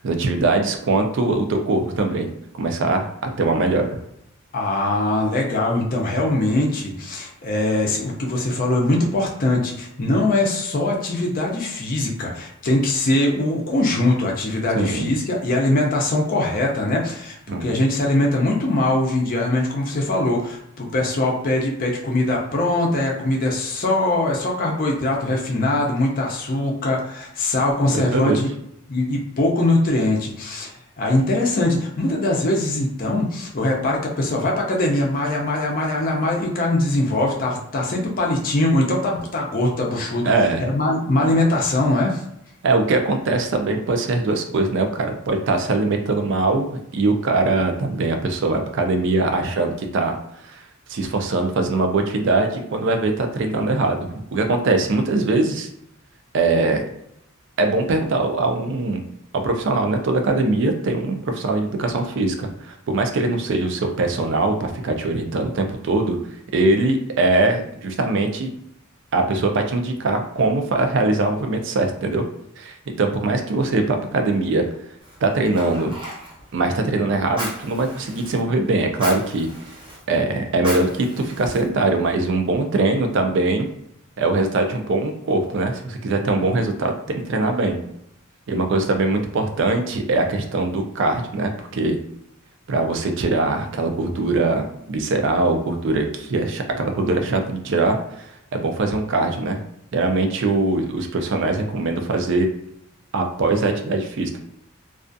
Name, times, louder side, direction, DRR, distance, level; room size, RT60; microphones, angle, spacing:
voice 1, 0.0-2.3 2.6-4.0 14.7-15.1 17.5-17.7 27.9-28.4 40.2-40.7 42.6-46.7 46.9-50.2 50.4-50.6 50.9-55.7 56.3-56.8 57.6-59.0 59.3-66.2 66.5-68.5 69.1-72.2 72.6-74.6 75.2-75.9 76.5-79.5 80.1-83.7 84.2-87.8 88.5-92.0 92.7-98.2 98.5-99.6 99.9-102.5 103.1-104.3, right 2 dB, 60° right, 5 dB, 0.4 m, -21 dB
voice 2, 4.5-28.5 28.9-40.3 40.6-42.2, left 2 dB, 40° left, -1 dB, 0.4 m, -22 dB
Fire, 75.0-82.2, right 1 dB, 25° right, 0.7 m, -37 dB
2.3 x 2.3 x 2.5 m, 0.77 s
head